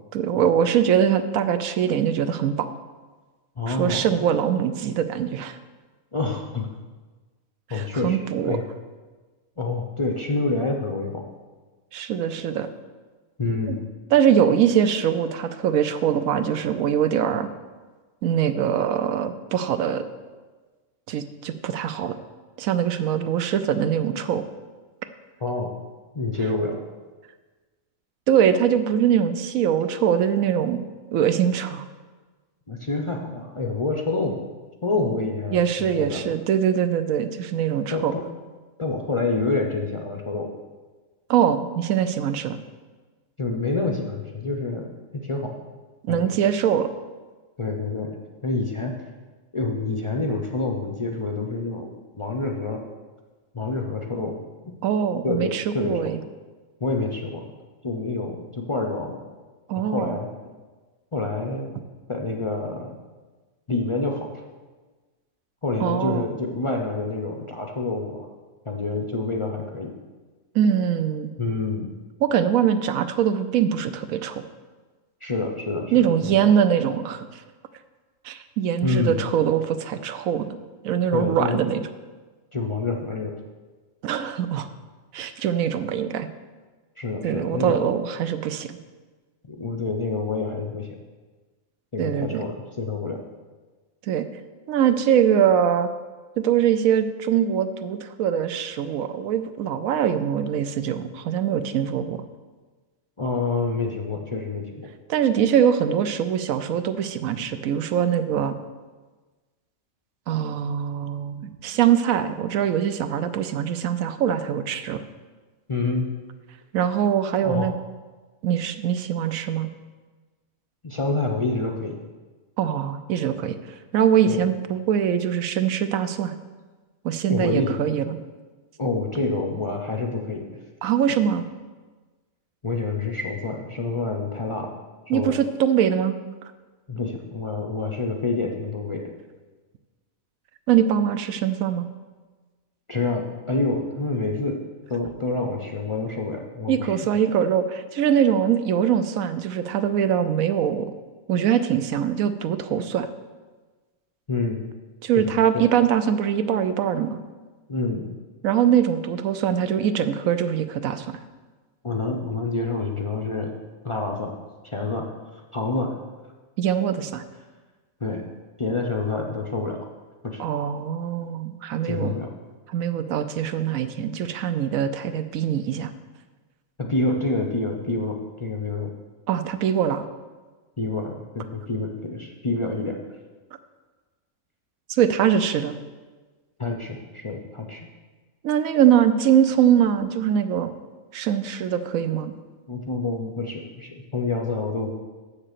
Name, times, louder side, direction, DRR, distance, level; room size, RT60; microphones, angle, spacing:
voice 1, 0.1-2.7 3.7-5.6 7.7-8.6 11.9-12.7 13.7-13.8 14.1-17.5 18.2-20.0 21.1-22.1 22.6-24.4 28.3-30.9 31.1-31.8 35.5-38.1 41.3-42.6 46.0-46.9 54.8-56.2 59.7-60.2 65.8-66.3 70.5-71.3 72.2-74.4 75.9-77.4 78.2-80.6 80.8-81.8 84.0-84.7 85.1-86.3 87.2-88.8 92.0-92.4 94.1-94.3 94.7-95.9 96.4-102.2 105.1-108.6 110.3-115.0 116.7-117.7 118.4-119.7 122.6-123.6 123.9-126.3 127.0-128.2 130.8-131.5 135.1-136.2 140.7-141.9 146.7-150.9 151.3-153.1 155.0-157.2 158.4-161.2 166.6-167.2 170.4-172.2 172.7-175.9 179.3-180.1 184.9-185.7 188.4-190.7 191.1-192.3, right 9 dB, 80° right, 11 dB, 1.0 m, -22 dB
voice 2, 3.6-4.1 6.1-6.7 7.7-8.6 9.6-11.3 13.4-13.8 25.4-25.7 26.1-26.8 32.7-34.4 34.8-36.3 37.9-38.2 38.8-40.5 43.4-45.5 46.1-46.3 47.6-49.0 49.5-52.8 53.5-54.4 54.6-54.8 55.2-56.1 56.8-57.5 57.8-59.3 59.8-60.3 61.1-61.8 62.1-63.0 63.7-64.3 65.6-68.3 68.6-69.9 71.4-71.9 75.2-76.5 78.8-79.2 81.1-81.6 82.5-83.3 87.0-87.8 89.5-90.9 91.9-93.2 103.2-104.9 115.7-116.1 117.4-117.7 120.8-122.0 124.3-124.4 127.3-127.8 128.8-130.5 132.6-134.7 135.1-135.4 136.9-139.1 142.9-144.6 144.9-147.0 154.3-154.6 155.3-155.7 157.7-158.1 161.8-163.5 163.8-164.3 164.6-165.1 165.5-166.0 168.0-168.3 168.6-169.9 170.2-170.5 171.8-172.3 176.8-178.9 180.8-183.0 186.6-187.9 192.7-194.9, left 3 dB, 35° left, 2 dB, 0.5 m, -27 dB
7.3 x 6.6 x 6.7 m, 1.3 s
omnidirectional pair, 1.5 m